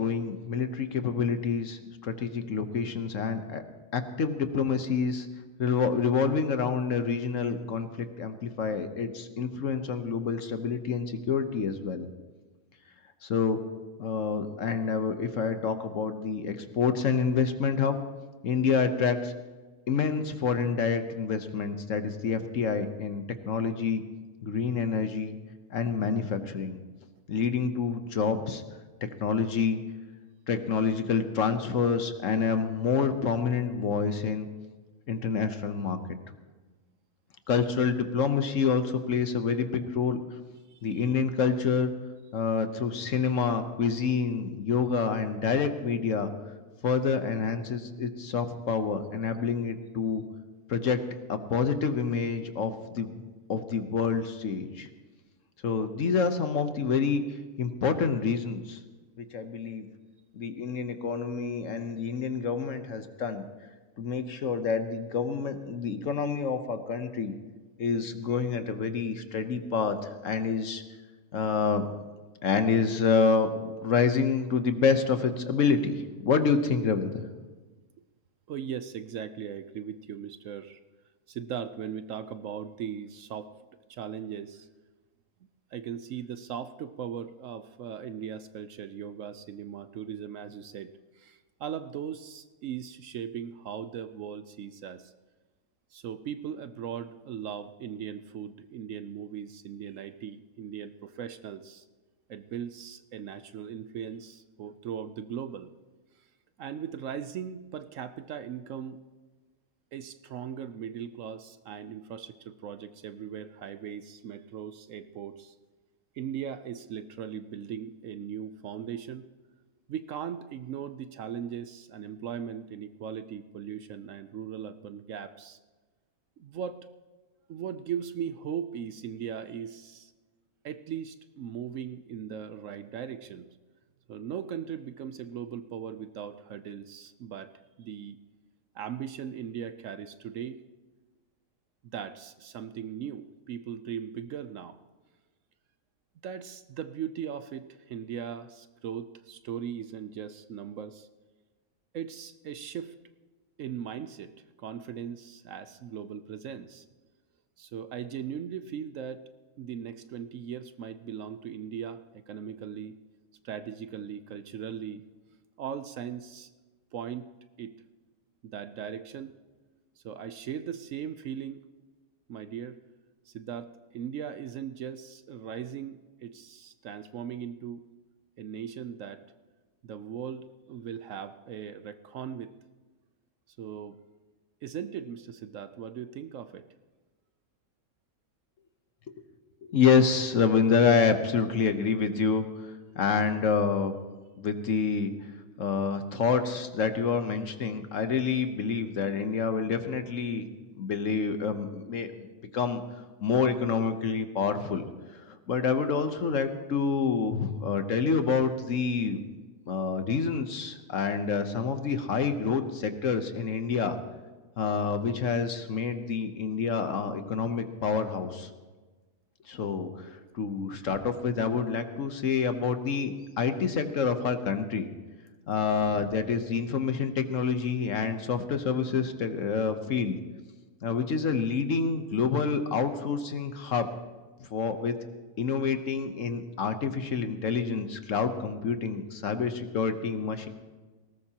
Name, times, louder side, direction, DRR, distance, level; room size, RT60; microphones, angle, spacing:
voice 1, 0.0-3.6 3.9-5.3 5.6-12.1 13.2-13.6 14.0-18.0 18.4-19.3 19.9-24.0 24.4-25.4 25.7-26.8 27.3-28.6 29.0-29.8 30.5-34.5 35.1-36.0 37.5-40.2 40.8-41.9 42.3-46.3 46.8-50.2 50.7-51.0 51.3-53.1 53.5-54.9 55.6-57.2 57.6-58.8 59.2-59.9 60.3-63.4 64.0-67.3 67.8-70.8 71.3-71.9 72.4-77.3 189.7-192.5 193.0-194.0 194.4-195.1 195.6-200.5 200.8-202.3 202.5-202.8 203.2-204.8 205.3-209.2 209.7-214.0 214.6-218.5 219.5-224.9 225.5-230.2 230.8-233.9 234.5-234.9 235.4-240.5, left 5 dB, 60° left, 9 dB, 1.2 m, -27 dB
voice 2, 40.7-41.1 78.5-80.8 81.3-83.5 83.9-84.7 85.7-95.1 95.9-101.9 102.3-105.7 106.6-109.0 109.9-115.5 116.1-119.3 119.9-125.6 126.4-126.9 127.5-130.1 130.6-133.5 134.1-137.5 137.8-138.2 138.7-140.6 141.8-144.8 146.2-151.1 151.9-153.0 153.6-156.9 157.6-159.2 159.6-163.0 163.4-165.0 165.6-166.5 166.9-167.3 167.6-167.8 168.4-169.3 170.0-171.7 172.3-172.8 173.3-177.8 178.4-179.2 179.8-182.6 183.5-184.0 184.6-186.7, right 8 dB, 65° right, 12 dB, 0.9 m, -38 dB
19.5 x 18.0 x 2.9 m, 1.3 s
omnidirectional pair, 1.6 m